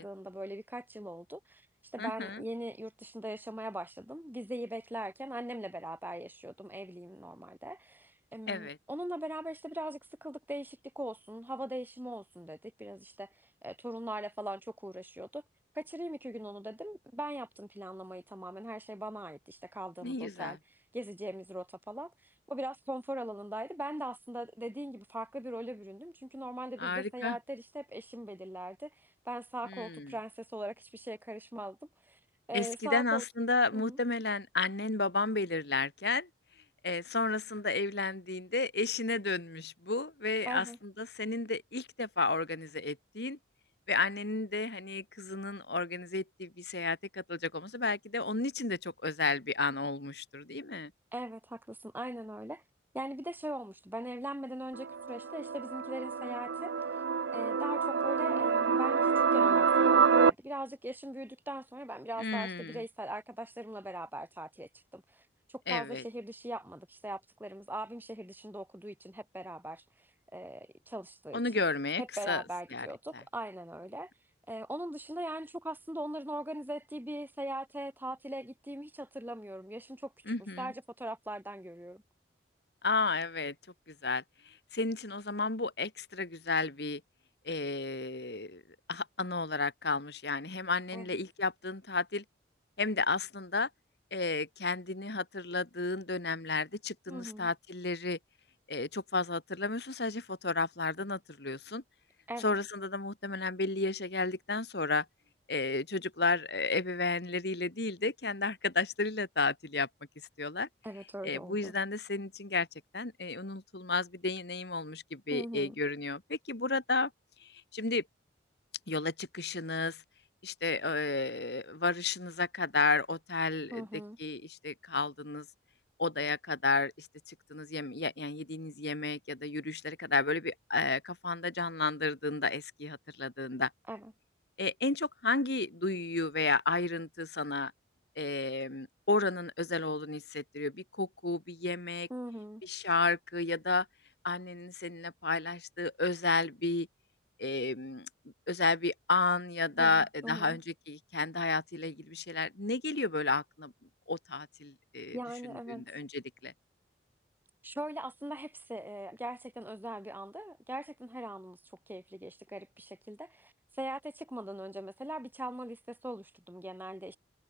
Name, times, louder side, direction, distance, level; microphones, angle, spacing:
voice 1, 0.0-13.3 13.6-15.4 15.7-31.8 32.1-32.2 32.5-33.2 33.7-34.0 40.4-40.8 51.1-52.6 52.9-56.7 57.3-65.2 65.5-69.8 70.3-71.6 72.0-74.1 74.5-80.2 80.6-82.0 90.9-91.1 97.1-97.5 102.3-102.5 110.8-111.7 115.3-115.7 123.7-124.2 133.9-134.1 142.1-142.6 149.8-150.6 155.1-155.8 157.6-161.6 161.9-167.2, right 1 dB, 10° right, 2.8 m, -41 dB
voice 2, 2.0-2.4 8.5-8.8 20.0-20.6 26.8-27.4 29.7-30.1 32.5-36.3 36.8-43.4 43.9-50.9 62.2-62.8 65.7-66.0 71.3-72.4 72.7-72.9 73.1-73.2 80.3-80.7 82.8-83.5 83.9-84.2 84.7-87.0 87.5-88.6 88.9-92.2 92.8-93.7 94.1-98.2 98.7-101.8 102.4-105.1 105.5-109.9 110.4-110.7 111.2-112.7 112.9-117.1 117.7-118.0 118.9-120.0 120.4-125.5 126.0-133.7 134.6-137.7 138.2-142.1 142.6-143.9 144.2-146.9 147.4-148.1 148.5-153.7 154.1-155.2 155.5-156.5, left 3 dB, 65° left, 2.1 m, -32 dB
sound 1, 54.8-60.3, right 5 dB, 85° right, 0.6 m, -27 dB
head